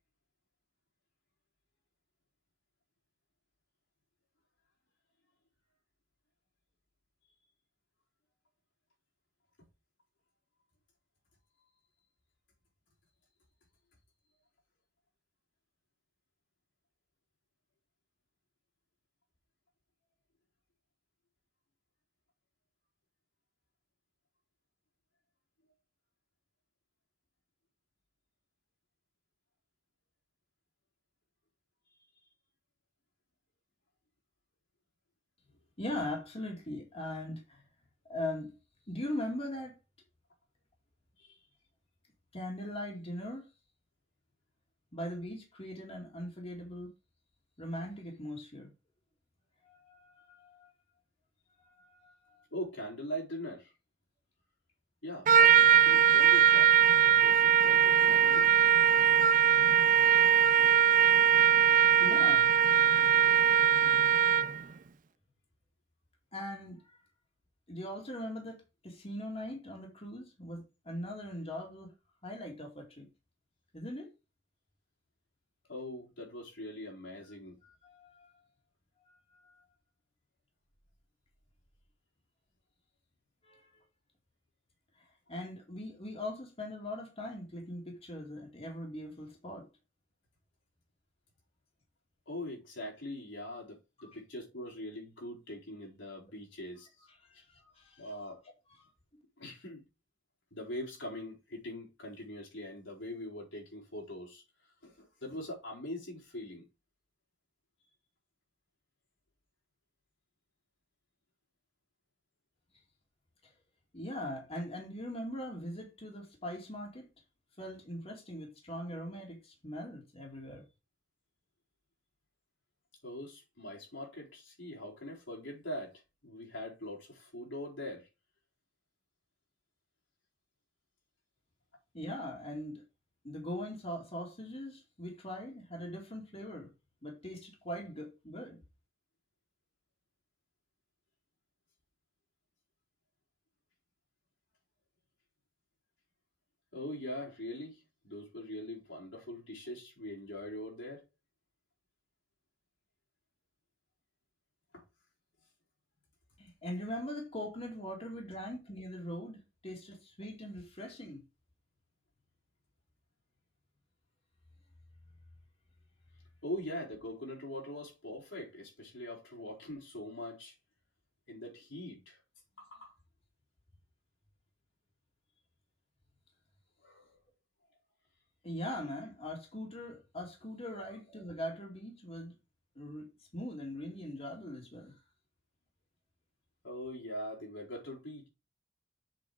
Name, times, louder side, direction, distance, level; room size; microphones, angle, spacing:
voice 1, 35.8-37.6 38.1-38.6 38.9-39.8 42.3-43.5 44.9-46.9 47.6-48.7 49.6-50.7 51.8-52.4 62.0-62.5 66.3-67.0 67.7-71.9 72.2-73.1 73.7-74.1 77.6-78.3 79.4-79.5 83.4-83.8 85.0-89.7 94.0-94.2 97.1-98.4 98.7-98.9 113.4-113.5 113.9-117.1 117.6-120.6 131.9-132.8 133.2-136.7 137.0-138.6 156.4-161.2 178.4-182.3 182.8-183.1 183.3-185.0, left 1 dB, 35° left, 2.3 m, -41 dB
voice 2, 52.5-53.7 55.0-56.7 57.0-58.5 75.7-77.6 92.3-96.9 98.0-98.4 99.4-99.8 100.5-104.4 104.8-106.6 123.0-125.9 126.2-128.1 146.7-151.0 154.7-154.8 166.4-170.5 171.3-172.2 172.6-172.9 176.8-177.2 180.7-181.0 186.6-188.3, left 1 dB, 80° left, 4.3 m, -42 dB
Trumpet, 55.3-64.6, right 9 dB, 45° right, 0.5 m, -22 dB
7.4 x 5.1 x 4.8 m
head